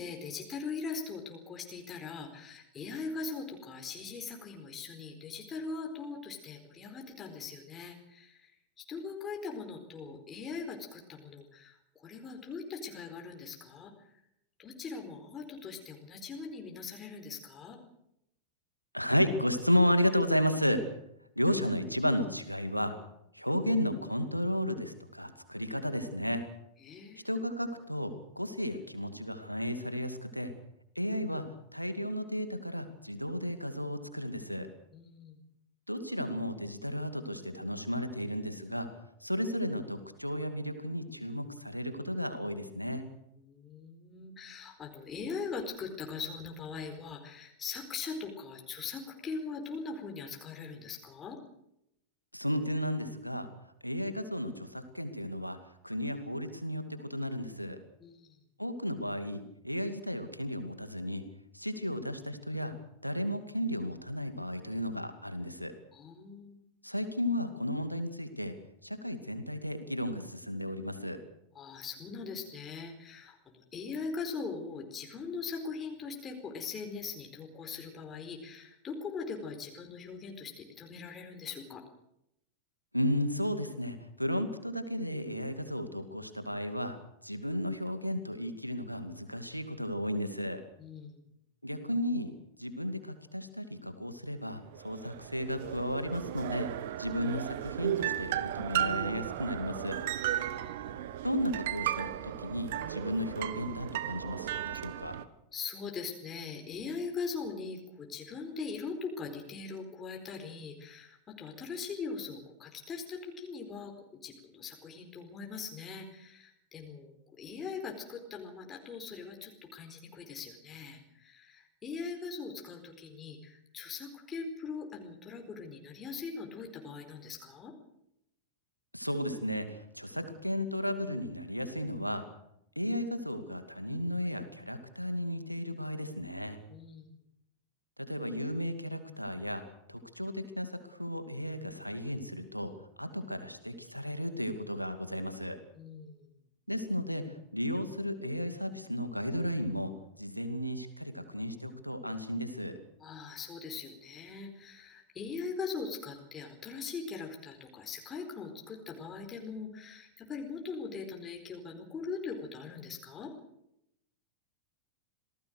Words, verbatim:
でデジタルイラストを投稿していたら エーアイ 画像とか シージー 作品も一緒にデジタルアートとして盛り上がってたんですよね。人が描いたものと エーアイ が作ったもの、これはどういった違いがあるんですか？どちらもアートとして同じように見なされるんですか？はい、ご質問ありがとうございます。両者の一番の違いは、表現のコントロールですとか作り方ですね。え人が書くと個性や気持ちが反映されやすくて、エーアイ は大量のデータから自動で画像を作るんです。ー、うん、どちらもデジタルアートとして楽しまれているんですが、それぞれの特徴や魅力に注目されることが多いですね。うーんあの エーアイ が作った画像の場合は、作者とか著作権はどんな風に扱われるんですか？その点なんですが、エーアイ 画像の著作権というのは国や法律によって異なるんです。うん、多くの場合、エーアイ 自体は権利を持たずに、指示を出した人や誰も権利を持たない場合というのがあるんです。あー最近はこの問題について社会全体で議論が進んでおります。ああ、そうなんですね。あの エーアイ 画像を自分の作品としてこう エスエヌエス に投稿する場合、どこまでが自分の表現として認められるんでしょうか？うーん、そうですね。プロンプトだけで エーアイ 画像を投稿した場合は、自分の表現と言い切るのが難しいことが多いんです。うん、逆に自分で書き足したり加工すれば創作性が加わりますので、自分の作品として認められやすくなります。どんなことを書くときに自分の表現だと感じますか？そうですね。エーアイ 画像にこう自分で色とかディテールを加えたり、あと新しい要素をこう書き足した時にはこう自分の作品と思えますね。でもこう エーアイ が作ったままだとそれはちょっと感じにくいですよね。エーアイ 画像を使うときに著作権プロあのトラブルになりやすいのはどういった場合なんですか？そうですね。著作権トラブルになりやすいのは、エーアイ 画像が他人の絵やキャラクターに似ている場合ですね。うん、例えば有名キャラクターや特徴的な作風を エーアイ が再現すると後から指摘されるということがございます。うん、ですので、利用する エーアイ サービスのガイドラインも事前にしっかり確認しておくと安心です。ああ、そうですよね。エーアイ 画像を使って新しいキャラクターとか世界観を作った場合でも、やっぱり元のデータの影響が残るということはあるんですか？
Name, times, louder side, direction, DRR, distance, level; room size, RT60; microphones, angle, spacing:
voice 1, 0.0-8.5 8.8-11.8 12.0-14.1 14.6-17.8 26.8-27.3 34.9-35.4 43.4-51.4 58.0-58.4 65.9-66.6 71.5-81.8 90.8-91.2 100.2-101.0 104.9-105.0 105.5-127.7 136.7-137.1 145.7-146.3 153.0-163.3, left 5 dB, 20° left, 2 dB, 4.5 m, -41 dB
voice 2, 18.9-20.9 21.4-23.0 23.3-26.4 27.2-30.5 31.0-31.5 31.7-34.7 35.9-38.9 39.2-43.1 52.3-53.5 53.8-55.6 55.8-57.8 58.6-61.2 61.5-62.7 63.0-65.7 66.8-68.5 68.8-71.2 82.9-87.0 87.2-90.6 91.6-92.3 92.6-96.7 97.0-100.0 101.2-105.2 128.9-132.2 132.8-136.6 138.0-139.6 139.9-142.7 143.0-145.6 146.7-149.9 150.2-152.7, equal, 90° left, 9 dB, 2.4 m, -33 dB
sound 1, 94.7-105.2, right 12 dB, 55° right, 1.4 m, -35 dB
27.0 x 18.5 x 6.6 m, 0.80 s
figure-of-eight pair, 90°, 0 cm